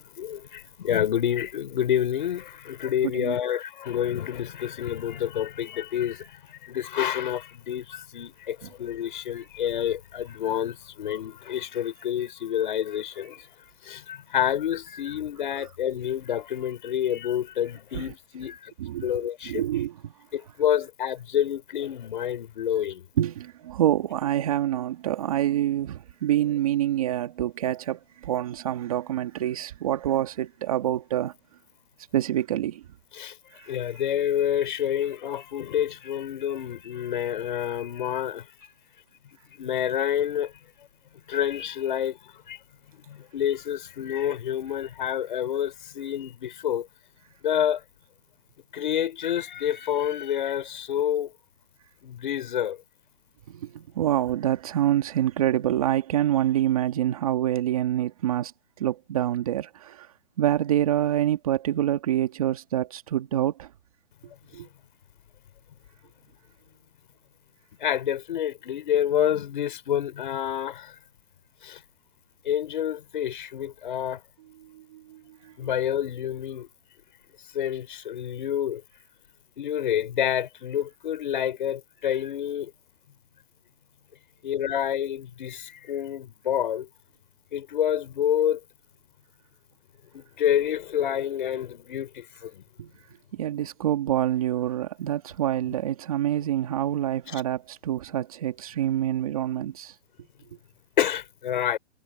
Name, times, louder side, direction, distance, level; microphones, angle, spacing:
voice 1, 0.2-13.5 13.8-18.7 19.0-19.7 20.3-23.0 33.1-33.3 33.6-38.4 39.6-40.5 41.3-42.2 42.5-42.6 43.1-46.9 47.4-47.8 48.7-51.3 52.0-52.8 67.8-70.9 71.6-71.8 72.4-74.2 75.6-76.7 77.5-78.8 79.6-82.7 84.4-86.9 87.5-88.6 90.1-92.6 97.3-97.4 101.0-101.8, left 10 dB, 40° left, 4.9 m, -28 dB
voice 2, 18.8-20.1 23.2-31.3 32.1-32.8 33.6-33.7 53.5-58.5 58.8-60.1 60.4-63.7 64.5-64.7 74.6-75.5 92.8-92.9 93.3-99.9, right 12 dB, 30° right, 1.9 m, -26 dB
hypercardioid pair, 175°, 38 cm